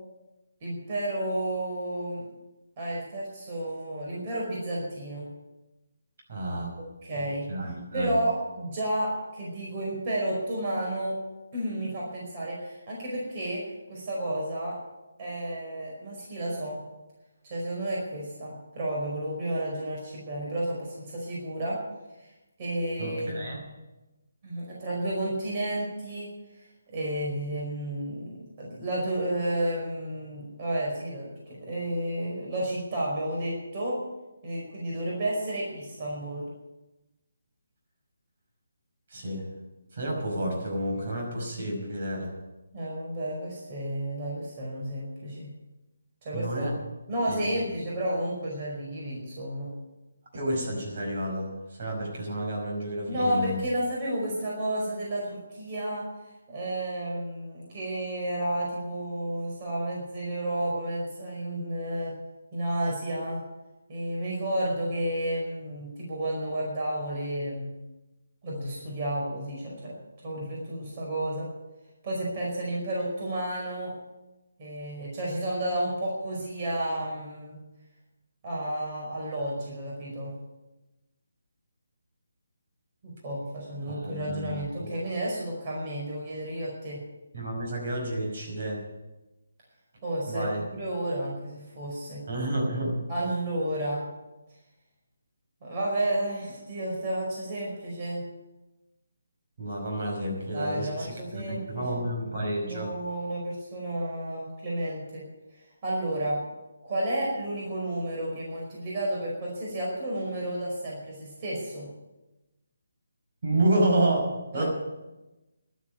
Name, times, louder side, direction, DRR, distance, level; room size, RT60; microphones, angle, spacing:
voice 1, 0.6-2.2 2.8-5.3 6.8-7.5 7.9-11.2 11.5-14.8 15.2-16.8 17.4-21.8 22.6-23.6 24.4-34.0 34.4-36.5 42.7-45.5 46.2-46.6 47.1-49.7 53.1-56.1 56.5-62.1 62.5-63.4 63.9-67.7 68.4-69.9 70.2-71.5 72.0-73.9 74.6-77.6 78.4-80.3 83.0-87.0 90.0-92.2 93.1-94.1 95.6-98.2 100.5-102.0 102.6-105.2 105.8-106.4 106.8-111.9 114.5-114.6, right 1 dB, 30° right, -4 dB, 5.0 m, -31 dB
voice 2, 6.3-6.7 7.2-8.2 23.0-23.6 39.1-39.5 39.9-42.3 46.3-46.7 47.3-47.6 50.3-51.5 51.8-53.6 83.9-84.9 87.3-88.8 90.3-90.6 92.3-93.0 99.6-102.9 113.4-114.6, right 1 dB, 45° right, -1 dB, 5.5 m, -30 dB
11.5 x 10.5 x 9.2 m, 1.0 s
figure-of-eight pair, 150°, 0 cm